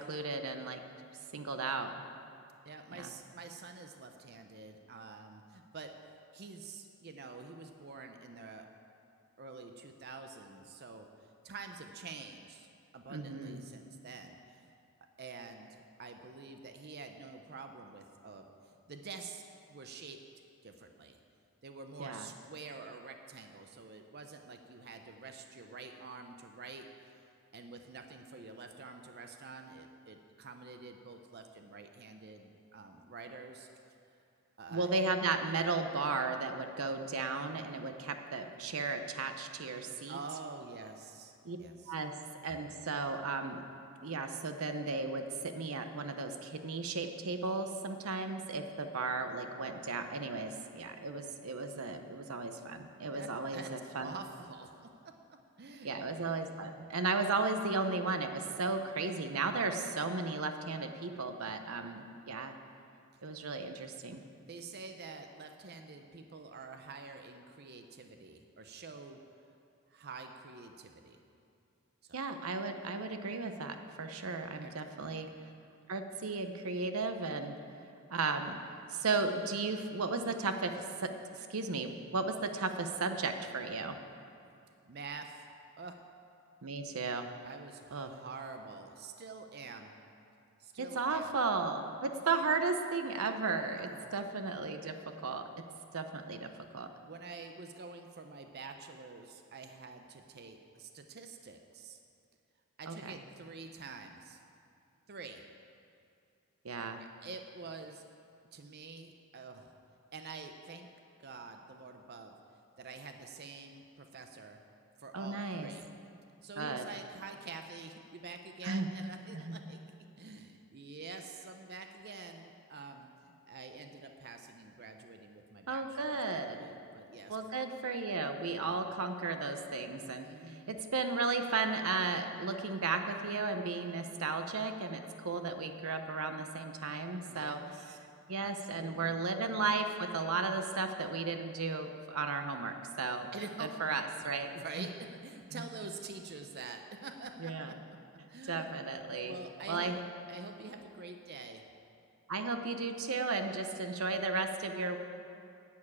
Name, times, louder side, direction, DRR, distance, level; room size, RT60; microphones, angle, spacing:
voice 1, 0.1-0.8 1.3-1.9 2.9-3.1 13.1-13.6 22.0-22.3 34.7-40.2 41.4-41.6 41.9-42.1 42.4-43.6 44.0-54.1 55.8-62.5 63.2-64.2 72.1-75.3 75.9-77.6 78.1-78.6 78.9-84.0 86.6-87.3 87.9-88.1 90.8-95.4 95.9-96.9 102.9-103.1 106.6-107.0 115.1-115.7 116.6-116.9 118.6-118.9 119.3-119.6 125.7-126.6 127.3-137.6 138.3-143.3 143.6-144.5 144.8-144.9 145.5-145.6 147.4-147.7 148.5-149.4 149.7-150.0 152.3-155.0, right 4 dB, 85° right, 7 dB, 0.8 m, -35 dB
voice 2, 2.7-8.7 9.4-12.7 12.9-14.7 15.2-19.4 19.7-20.2 20.6-21.2 21.6-27.2 27.5-33.7 34.6-34.9 40.1-41.3 41.6-41.9 53.1-55.9 64.5-69.2 69.9-71.2 72.0-72.2 74.6-75.1 84.9-85.4 85.8-86.0 87.4-89.9 90.6-91.4 93.8-94.2 97.1-102.0 102.8-104.4 105.1-105.5 106.8-108.0 108.5-109.7 110.1-110.9 111.2-112.4 112.8-114.6 115.0-115.9 116.4-119.8 120.2-123.1 123.5-126.2 126.5-127.4 128.6-128.8 130.2-130.8 137.3-138.0 138.4-139.2 143.3-144.0 144.4-147.8 148.3-148.8 149.2-149.9 150.3-151.6, right 4 dB, 50° right, 6 dB, 0.6 m, -47 dB
11.0 x 7.2 x 8.6 m, 2.4 s
head